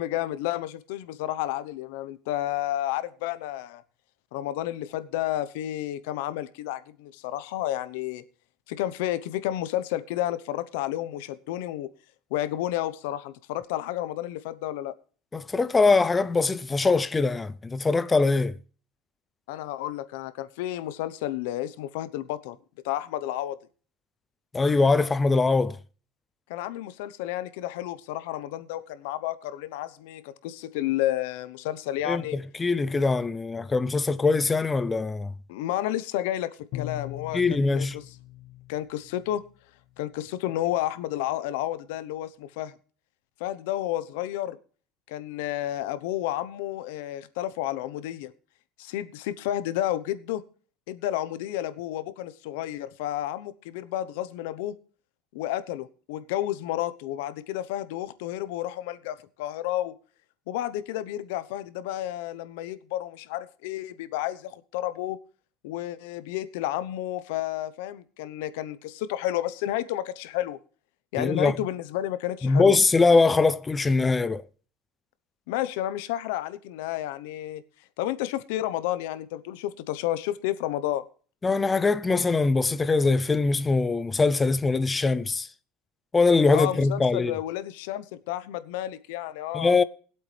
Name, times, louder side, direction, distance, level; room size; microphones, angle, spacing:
voice 1, 0.0-3.8 4.3-8.2 8.7-11.9 12.3-14.9 19.5-22.6 22.8-23.6 26.5-32.4 35.5-38.0 38.7-39.4 40.0-42.7 43.4-44.6 45.1-48.3 48.8-50.4 50.9-54.8 55.3-60.0 60.5-65.2 65.6-70.6 71.1-72.8 75.5-77.6 78.0-81.0 86.5-89.8, left 13 dB, 80° left, 0.9 m, -31 dB
voice 2, 15.3-18.6 24.5-25.8 32.0-35.3 37.3-38.0 71.2-71.6 72.4-74.4 81.4-85.5 86.1-87.3 89.5-89.8, left 3 dB, 10° left, 0.5 m, -22 dB
Bowed string instrument, 36.7-39.5, left 16 dB, 60° left, 0.7 m, -40 dB
21.0 x 8.1 x 3.3 m
cardioid pair, 165°, 0 cm